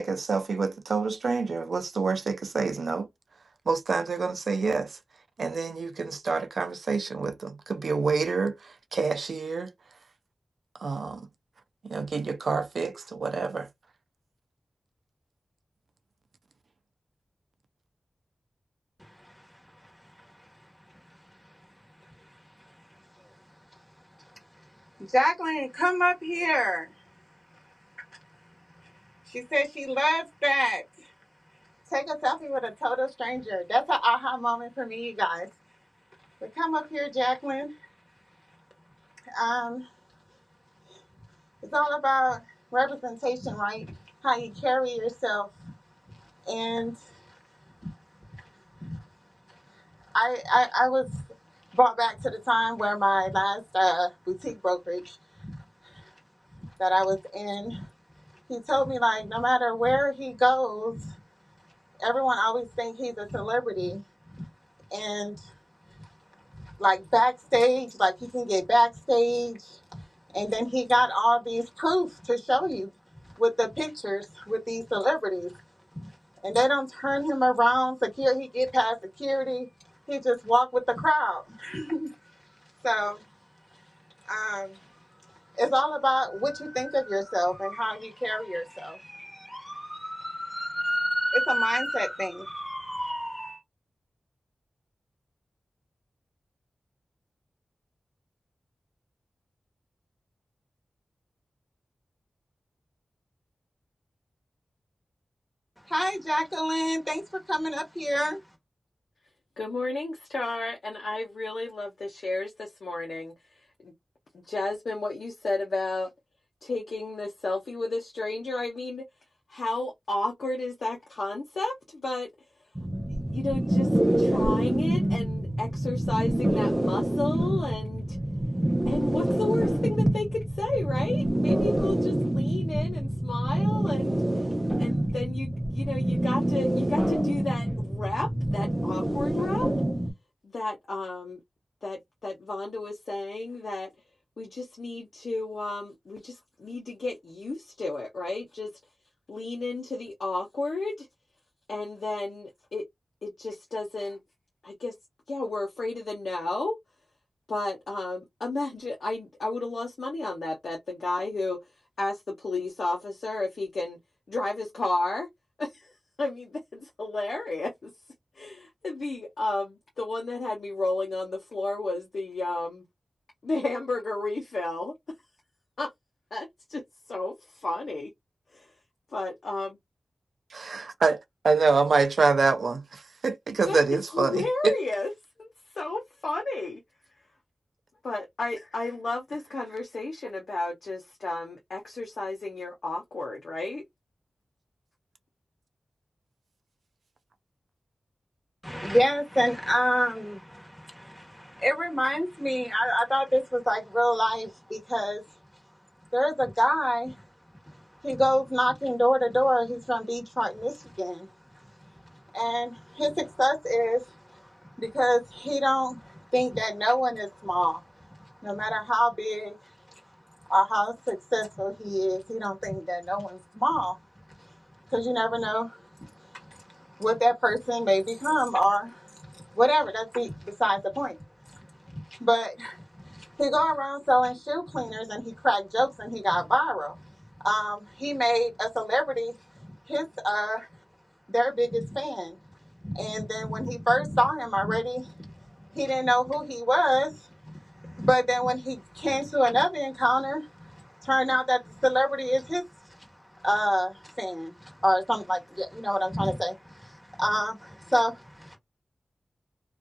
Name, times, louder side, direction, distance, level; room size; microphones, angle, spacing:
voice 1, 0.0-3.1 3.7-5.0 5.4-9.7 10.8-11.2 11.9-13.7 180.5-181.2 181.4-184.7, right 4 dB, 90° right, 0.4 m, -26 dB
voice 2, 25.0-26.9 29.3-30.8 31.9-35.5 36.4-37.7 39.3-39.9 40.9-41.0 41.7-42.4 42.7-43.9 44.2-45.5 46.5-46.9 48.8-49.0 50.1-51.2 51.7-55.2 55.4-55.6 56.8-57.8 58.5-61.1 62.0-64.0 64.3-64.4 64.9-65.5 66.6-69.8 70.3-72.9 73.4-75.5 76.4-79.7 80.1-82.1 82.8-83.2 84.3-84.8 85.5-93.6 105.9-108.4 198.6-205.2 206.1-207.2 208.0-211.3 212.3-214.4 214.8-217.8 218.4-219.6 220.5-224.0 224.9-225.8 226.5-226.6 227.0-231.2 231.5-231.6 231.9-237.0 237.4-239.3 239.6-240.7 241.3-242.4 242.8-247.6 247.8-252.6 252.9-253.1 253.4-258.6, equal, 10° left, 1.2 m, -26 dB
voice 3, 109.6-113.3 113.8-113.9 114.3-116.1 116.6-119.0 119.5-122.3 123.3-123.9 124.2-128.2 128.8-134.2 134.8-139.7 140.4-141.4 141.8-143.9 144.4-148.7 149.3-151.1 151.7-152.8 153.2-154.2 154.6-154.9 155.3-156.8 157.5-161.6 162.0-164.0 164.3-165.3 165.6-165.9 166.2-167.9 168.4-172.8 173.4-174.9 175.8-175.9 176.3-176.8 177.1-178.1 178.5-178.7 179.1-179.8 183.6-183.8 184.1-185.1 185.4-186.8 188.0-193.8, left 2 dB, 85° left, 0.6 m, -32 dB
sound 1, 122.8-140.1, right 1 dB, 25° right, 0.6 m, -26 dB
2.6 x 2.3 x 2.2 m
cardioid pair, 50°, 0 cm